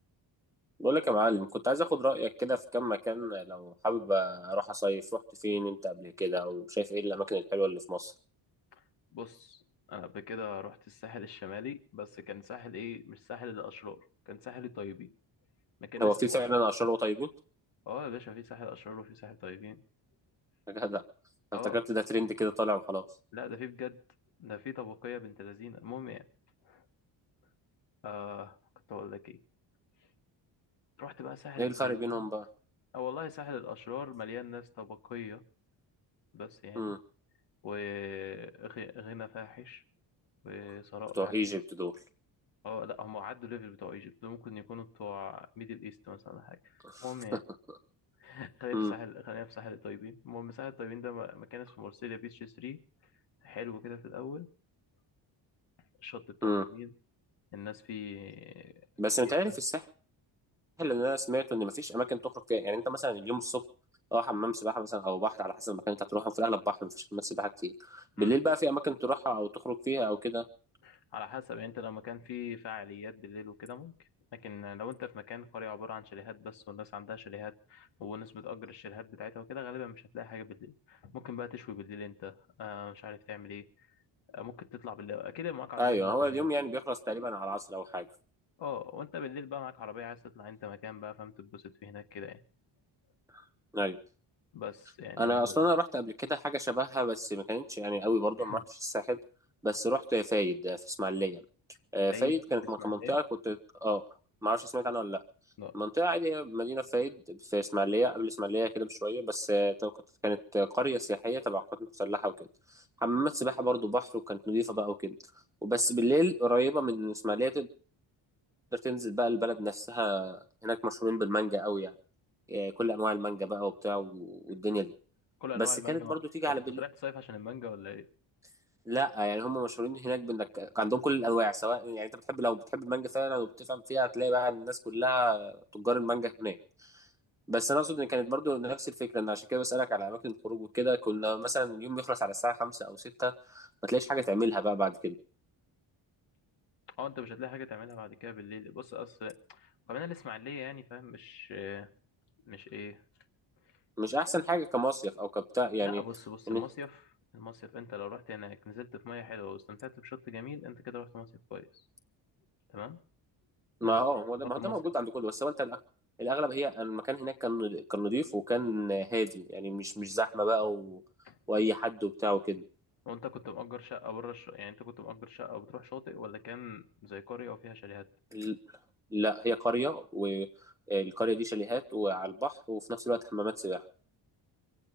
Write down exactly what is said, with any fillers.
بقول لك يا معلم، كنت عايز اخد رايك كده في كام مكان لو حابب اروح اصيف. رحت فين انت قبل كده، او شايف ايه الاماكن الحلوه اللي في مصر؟ بص، انا قبل كده رحت الساحل الشمالي، بس كان ساحل ايه؟ مش ساحل الاشرار، كان ساحل الطيبين. مكان هو في اسمه فعلا اشرار وطيبين؟ اه يا باشا، في ساحل اشرار وفي ساحل طيبين. يا جدع، أنا اه افتكرت ده ترند كده طالع وخلاص. لا، ده في بجد. ده في طبقية بنت لذينه، المهم يعني. آه كنت اقول لك ايه؟ رحت بقى ساحل ايه الفرق الطيبين. بينهم بقى؟ اه والله ساحل الاشرار مليان ناس طبقية، بس يعني امم وغنى فاحش وثراء بتوع فاحش. ايجيبت دول؟ اه لا، هم عدوا ليفل بتوع ايجيبت، دول ممكن يكونوا بتوع ميدل ايست مثلا ولا حاجه. المهم يعني، خلينا في امم ساحل خلينا في ساحل الطيبين. المهم ساحل الطيبين ده م- مكان اسمه مارسيليا بيتش ثلاثة. حلو كده في الاول. الشط بتاعه امم جميل. الناس فيه بس متهيألي في كويسه. الساحل اللي انا سمعته ان مفيش اماكن تخرج فيها. يعني انت مثلا اليوم الصبح اه حمام سباحه مثلا او بحر، على حسب المكان اللي انت هتروحه. في الاغلب بحر، مفيش حمام سباحه كتير. بالليل امم بقى في اماكن تروحها او تخرج فيها او كده؟ على حسب، يعني انت لو مكان فيه فعاليات بالليل وكده ممكن، لكن لو انت في مكان قرية عبارة عن شاليهات بس، والناس عندها شاليهات والناس بتأجر الشاليهات بتاعتها وكده، غالبا مش هتلاقي حاجة بالليل. ممكن بقى تشوي بالليل انت، آه مش عارف تعمل ايه. آه ممكن تطلع بالليل، اكيد معاك عربية ايوه، هو اليوم تطلع. يعني بيخلص تقريبا على العصر او حاجه. اه وانت بالليل بقى معاك عربية، عايز تطلع انت مكان بقى فاهم، تتبسط فيه هناك كده يعني. ايوه. بس انا يعني. اصلا انا رحت قبل كده حاجه شبهها، بس ما كانتش يعني قوي برضه، ما رحتش الساحل. بس رحت فايد في اسماعيليه. آه، فايد فايد في كانت منطقه اسماعيلية. كنت. اه ما اعرفش سمعت عنها ولا لا. لا. منطقه عاديه، مدينه فايد في اسماعيليه، قبل اسماعيليه كده بشويه. بس آه، كانت كانت قريه سياحيه تبع القوات المسلحه وكده. حمامات سباحه برضه، بحر، وكانت نظيفه بقى وكده. وبس بالليل قريبه من اسماعيليه، تقدر تنزل بقى البلد نفسها. هناك مشهورين بالمانجا قوي يعني. آه، كل انواع المانجا بقى وبتاع والدنيا دي. كل انواع بس المانجا كانت ما... برضو تيجي على انت رايح بالليل. تصيف عشان المانجا ولا ايه؟ لا يعني هم مشهورين هناك بانك عندهم كل الانواع. سواء يعني انت بتحب، لو بتحب المانجا فعلا وبتفهم فيها، هتلاقي بقى الناس كلها تجار المانجا هناك. بس انا اقصد ان كانت برضو نفس الفكره، ان عشان كده بسالك على اماكن الخروج وكده. كنا مثلا اليوم بيخلص على الساعه خمسة او ستة، ما تلاقيش حاجه تعملها بقى بعد كده. اه انت مش هتلاقي حاجة تعملها بعد كده بالليل. بص اصل كمان الاسماعيلية يعني فاهم، مش مش ايه. مش احسن حاجه كمصيف او كبتاع لا يعني. بص بص، ان المصيف المصيف انت لو رحت هناك نزلت في ميه حلوه واستمتعت بشط جميل، انت كده رحت مصيف كويس. تمام. ما هو هو ده ما هو رحت ده مصيف. موجود عند كله. بس هو انت الأغ- الاغلب هي المكان هناك كان كان نضيف وكان هادي يعني. مش مش زحمه بقى و... واي حد وبتاع وكده. وانت كنت مأجر شقة بره الش... يعني انت كنت مأجر شقة وبتروح شاطئ، ولا كان زي قرية وفيها شاليهات؟ ل- لا، هي قريه، والقريه دي شاليهات وعلى البحر، وفي نفس الوقت حمامات سباحه.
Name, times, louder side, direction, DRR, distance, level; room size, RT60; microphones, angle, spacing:
voice 1, 0.8-8.1 16.0-17.3 20.7-21.0 21.7-23.0 31.6-32.4 36.8-37.0 41.2-41.9 46.9-47.0 48.7-48.9 56.4-56.6 59.0-59.8 60.8-62.2 62.5-63.6 64.1-70.4 85.8-88.1 93.7-94.0 95.2-99.2 99.6-101.4 101.9-103.6 103.8-104.0 104.4-105.2 105.7-109.9 110.2-111.6 112.0-112.3 113.0-115.2 115.6-117.7 118.7-121.9 122.5-124.9 125.6-126.8 128.9-136.6 136.8-137.0 137.5-145.2 154.0-156.0 156.5-156.6 163.8-165.8 166.2-171.0 171.5-172.6 178.3-178.6 179.1-180.5 180.9-183.8, equal, 5° right, 5 dB, 1.1 m, -31 dB
voice 2, 9.1-9.6 9.9-15.1 15.8-16.4 17.9-19.8 21.5-21.8 23.3-24.0 24.4-26.2 26.7-26.8 28.0-28.6 28.9-29.4 31.0-32.3 32.9-35.4 36.3-36.9 37.6-39.8 40.4-41.5 42.6-47.4 48.2-52.8 53.4-54.5 56.0-56.9 57.5-58.7 59.1-59.6 68.2-68.4 70.8-73.9 74.3-83.9 84.3-86.5 88.6-92.4 94.5-95.6 98.4-98.6 102.1-102.3 102.8-103.2 105.6-105.8 125.4-126.2 126.5-128.1 147.0-151.9 152.5-153.0 155.8-157.0 157.3-161.8 162.7-163.0 163.8-164.8 171.2-171.4 173.1-178.1, left 7 dB, 65° left, 6 dB, 1.8 m, -42 dB
25.0 x 8.8 x 5.5 m, 0.44 s
cardioid pair, 155°, 46 cm